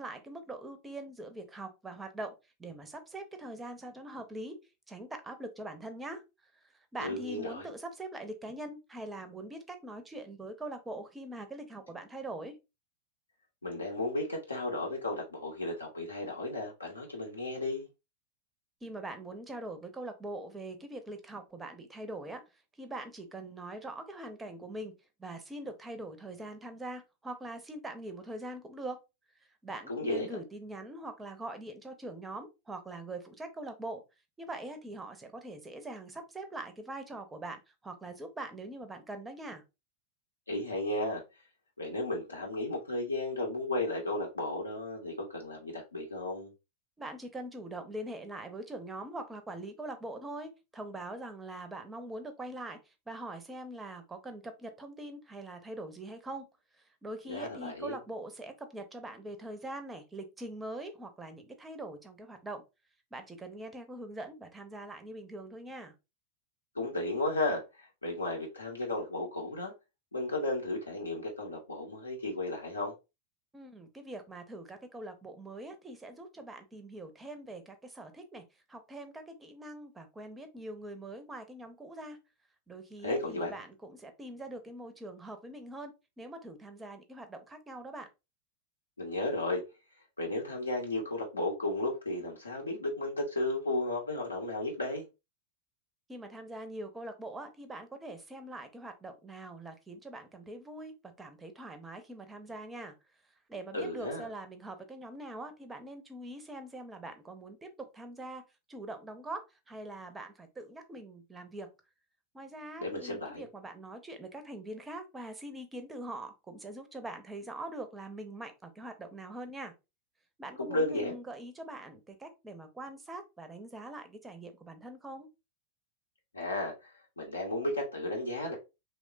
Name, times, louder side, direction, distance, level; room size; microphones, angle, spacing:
voice 1, 0.0-2.3 2.6-4.6 4.9-6.2 6.9-12.6 18.8-22.4 22.8-24.9 25.2-29.0 29.4-34.0 34.4-39.6 47.0-56.5 56.7-62.6 63.1-65.9 73.5-78.4 78.7-82.2 82.7-85.9 86.2-88.1 96.1-102.9 103.5-108.4 108.7-111.7 112.3-119.7 120.4-125.3, right 1 dB, 10° right, 0.5 m, -43 dB
voice 2, 7.0-7.7 13.6-17.9 29.9-30.4 40.5-41.2 41.8-46.5 57.3-58.0 66.7-69.7 70.1-72.9 83.0-83.5 89.0-89.6 90.2-95.0 103.7-104.3 112.8-113.4 120.6-121.2 126.3-128.5, left 2 dB, 80° left, 0.6 m, -34 dB
3.0 x 2.1 x 2.4 m
figure-of-eight pair, 90°, 0 cm